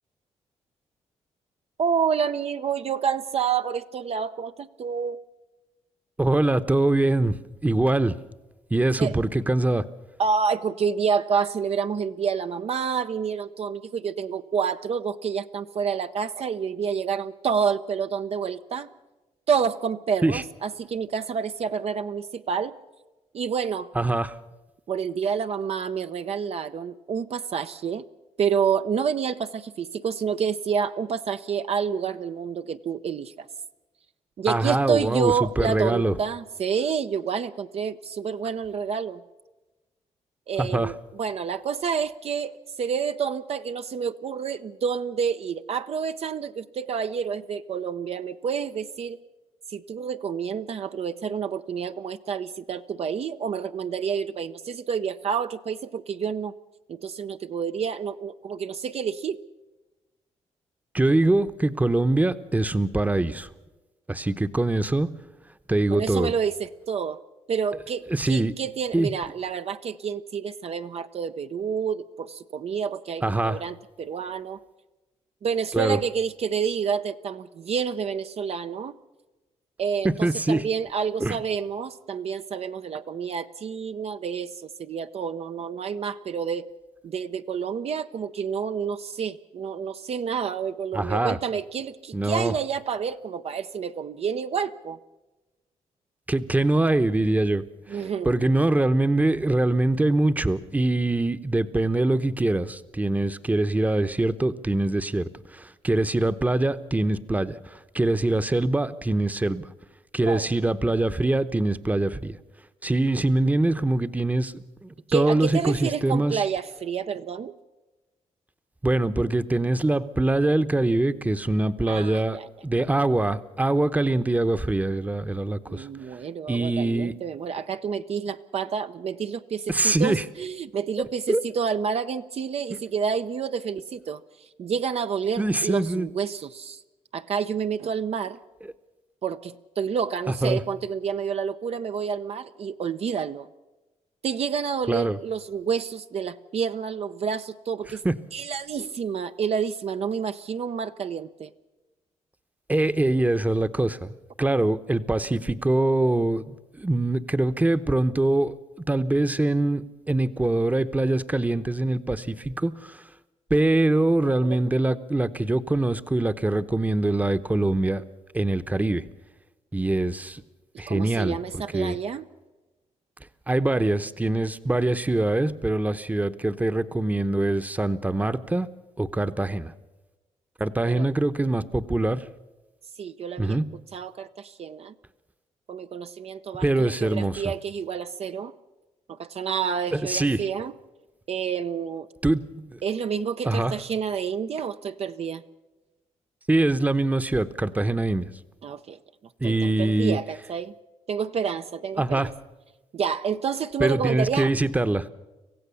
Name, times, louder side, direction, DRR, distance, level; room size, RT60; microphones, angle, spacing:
voice 1, 1.8-5.2 9.0-9.1 10.2-18.9 19.5-22.7 23.3-23.9 24.9-28.1 28.4-33.5 34.4-39.2 40.5-49.2 49.7-56.5 56.9-59.4 65.9-67.2 67.5-74.6 75.4-79.0 79.8-84.5 84.8-86.7 87.0-95.0 97.9-98.3 110.2-110.5 115.1-117.5 121.9-122.5 125.7-134.2 134.6-136.8 137.1-138.4 139.2-143.5 144.2-148.0 148.3-151.5 164.4-164.6 170.9-172.2 180.8-181.1 183.0-183.6 183.9-184.9 185.7-188.5 189.1-190.7 191.3-192.1 192.8-195.4 198.6-199.0 199.4-200.7 201.1-202.3 202.9-204.5, right 6 dB, 60° right, 9 dB, 0.7 m, -29 dB
voice 2, 6.2-7.3 7.6-8.1 8.7-9.8 20.2-20.4 23.9-24.3 34.5-36.1 40.6-40.9 60.9-63.5 64.1-65.1 65.7-66.3 68.1-68.5 68.9-69.1 73.2-73.6 75.7-76.0 80.0-80.6 81.2-81.4 90.9-91.4 92.1-92.5 96.3-97.6 97.9-109.6 110.1-112.4 112.8-114.5 114.8-116.4 118.8-125.9 126.5-127.1 129.7-130.2 131.3-131.4 132.7-132.8 135.4-136.1 140.4-140.6 144.9-145.2 148.0-148.1 148.8-148.9 152.7-158.5 158.9-163.0 163.5-168.0 168.3-169.0 169.7-170.4 170.8-172.0 173.5-178.7 179.0-179.7 180.6-182.2 183.4-183.7 186.6-187.4 189.9-190.4 192.2-192.8 193.4-193.7 196.5-198.3 199.4-200.2 202.0-202.3 203.8-205.1, right 2 dB, 15° right, 12 dB, 0.9 m, -23 dB
26.0 x 15.5 x 7.0 m, 1.1 s
cardioid pair, 85°, 12 cm